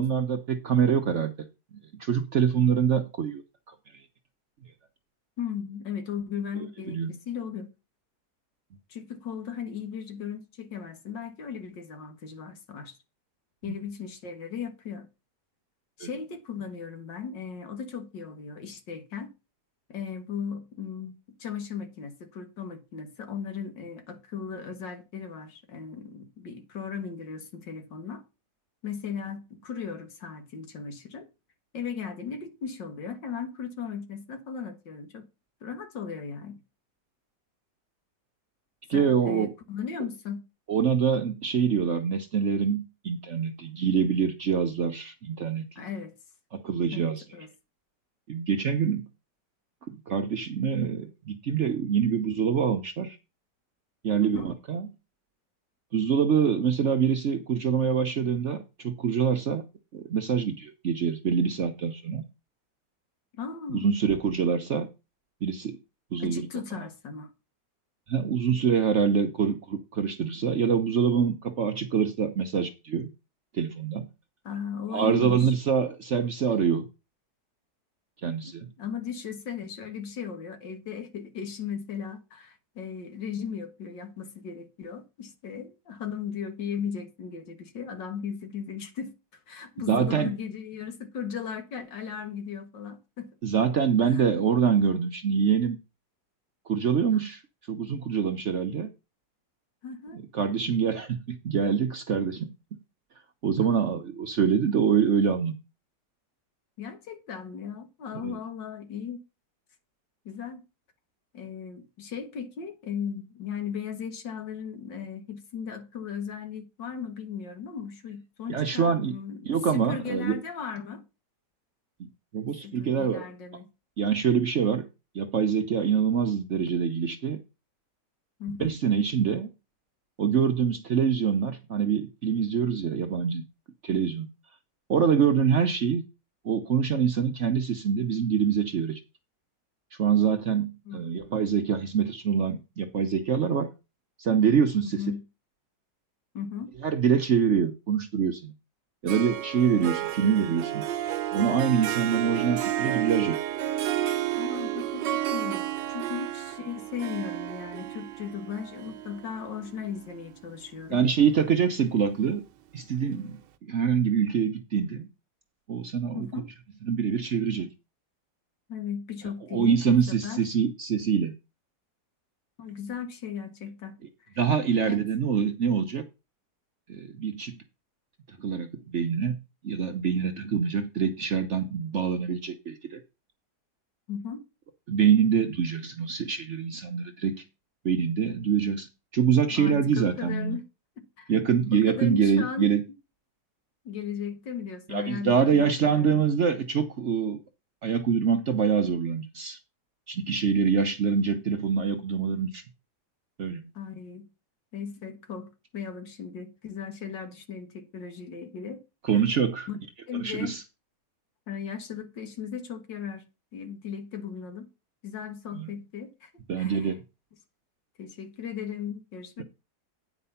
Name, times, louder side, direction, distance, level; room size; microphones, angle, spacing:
voice 1, 0.0-1.3 2.0-3.4 3.7-3.8 6.9-7.2 13.7-13.8 16.0-16.1 38.9-39.5 40.7-45.9 46.5-47.2 48.3-49.1 49.9-53.2 54.0-54.9 55.9-59.7 59.9-62.2 63.7-64.9 65.4-65.8 66.1-66.5 66.8-66.9 68.1-73.1 73.5-74.1 74.9-76.9 78.2-78.7 89.9-90.3 93.4-95.8 96.7-97.4 97.7-98.9 100.1-102.5 103.4-105.6 108.2-108.4 118.5-119.1 119.5-120.4 122.0-122.1 122.3-123.3 124.0-124.9 125.1-127.4 128.6-129.5 130.2-133.4 133.8-134.3 134.9-136.0 136.4-139.0 140.0-143.7 144.2-145.0 146.8-148.5 149.0-150.8 151.3-153.4 160.9-162.4 162.7-165.1 165.7-166.3 166.9-167.7 169.5-171.3 174.4-176.0 176.9-177.5 178.4-179.4 179.6-183.0 184.9-187.4 187.8-188.9 189.1-190.6 191.3-192.8 194.9-197.4 197.8-199.6 200.1-202.6 203.4-203.7 209.0-209.7 210.2-210.6 215.5-215.7 216.5-217.0, right 7 dB, 55° right, 0.8 m, -25 dB
voice 2, 5.4-7.7 8.9-13.0 13.6-15.1 16.0-19.3 19.9-21.1 21.4-28.2 28.8-31.3 31.7-35.3 35.6-36.6 38.9-40.4 45.8-46.1 46.9-47.5 54.2-54.5 63.3-63.9 66.2-67.3 74.4-75.5 78.5-89.1 89.5-93.3 94.0-94.2 97.1-97.2 99.8-100.2 103.6-103.7 106.8-109.2 110.3-110.6 111.3-121.1 122.4-123.7 128.4-128.7 140.9-141.1 144.8-145.2 146.3-146.7 154.4-161.0 166.1-166.5 168.7-170.4 172.6-174.0 174.8-175.0 184.1-184.4 189.5-190.6 191.0-191.3 191.7-192.7 193.9-196.2 203.8-204.3 204.7-208.8 209.7-209.8 210.1-210.6 211.5-213.2 213.5-214.7 215.0-216.3 216.6-216.9 218.0-219.4, left 7 dB, 80° left, 2.2 m, -37 dB
Harp, 149.1-160.5, right 13 dB, 80° right, 1.4 m, -31 dB
9.3 x 4.9 x 5.5 m
omnidirectional pair, 1.9 m